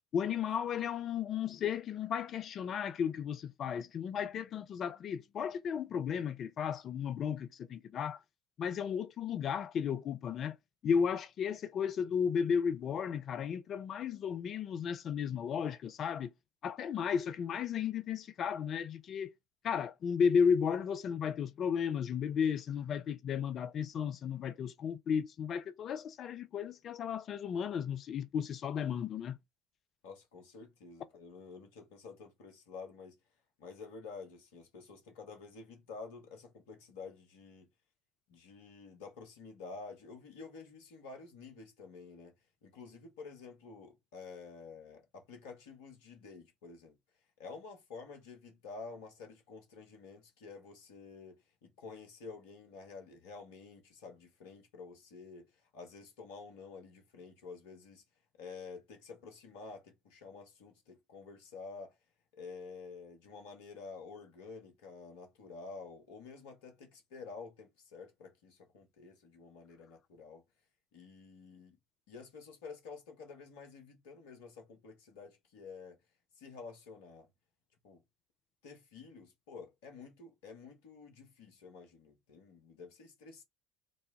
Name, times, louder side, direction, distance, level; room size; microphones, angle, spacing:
voice 1, 0.1-8.2 8.6-10.6 10.8-16.3 16.6-19.3 19.6-29.4, left 7 dB, 45° left, 0.4 m, -34 dB
voice 2, 30.0-33.1 33.6-37.7 38.3-42.3 42.6-47.0 47.4-58.0 58.4-61.9 62.3-70.4 70.9-71.8 72.1-76.0 76.4-77.3 77.8-78.0 78.6-83.4, left 4 dB, 70° left, 1.2 m, -50 dB
4.0 x 2.2 x 3.6 m
figure-of-eight pair, 65°, 0 cm